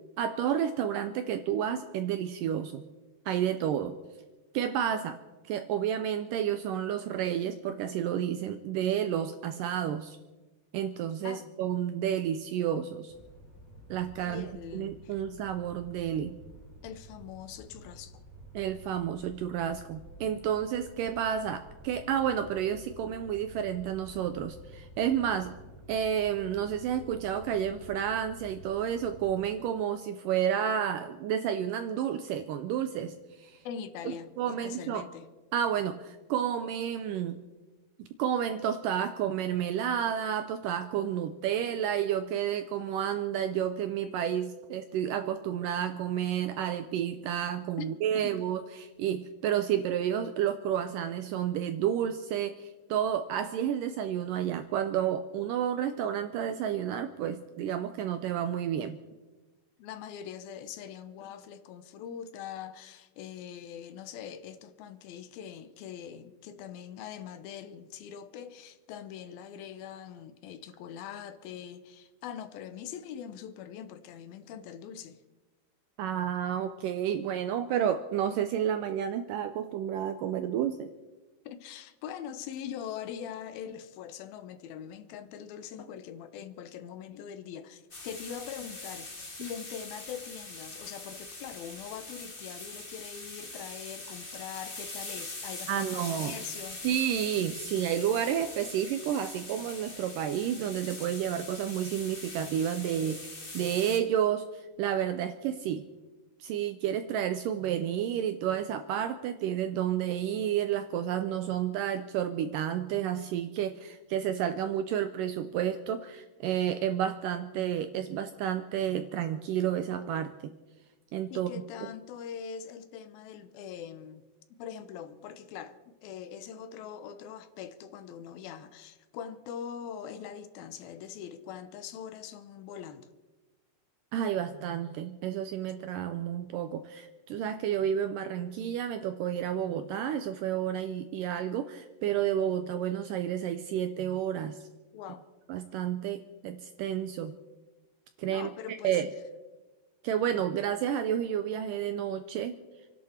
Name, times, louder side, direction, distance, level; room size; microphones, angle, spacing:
voice 1, 0.2-2.8 3.3-4.0 4.5-5.2 5.5-10.2 10.7-13.1 13.9-14.5 14.7-16.4 18.5-25.5 25.9-33.6 34.4-35.1 35.5-37.4 38.0-59.0 76.0-80.9 95.7-96.3 96.8-105.9 106.4-120.5 121.1-121.5 134.1-144.6 145.5-147.4 148.2-149.1 150.0-152.6, right 9 dB, 80° right, 2.0 m, -31 dB
sound 1, 13.1-29.5, right 1 dB, 5° left, 6.1 m, -51 dB
voice 2, 14.2-15.2 16.8-18.2 33.6-35.3 47.8-47.9 48.2-48.3 59.8-75.2 81.5-96.9 121.3-124.2 124.6-133.1 144.9-145.2 148.2-149.0, left 8 dB, 75° left, 2.6 m, -42 dB
sound 2, 87.9-104.0, left 2 dB, 30° left, 0.9 m, -42 dB
28.0 x 11.0 x 4.4 m
omnidirectional pair, 4.5 m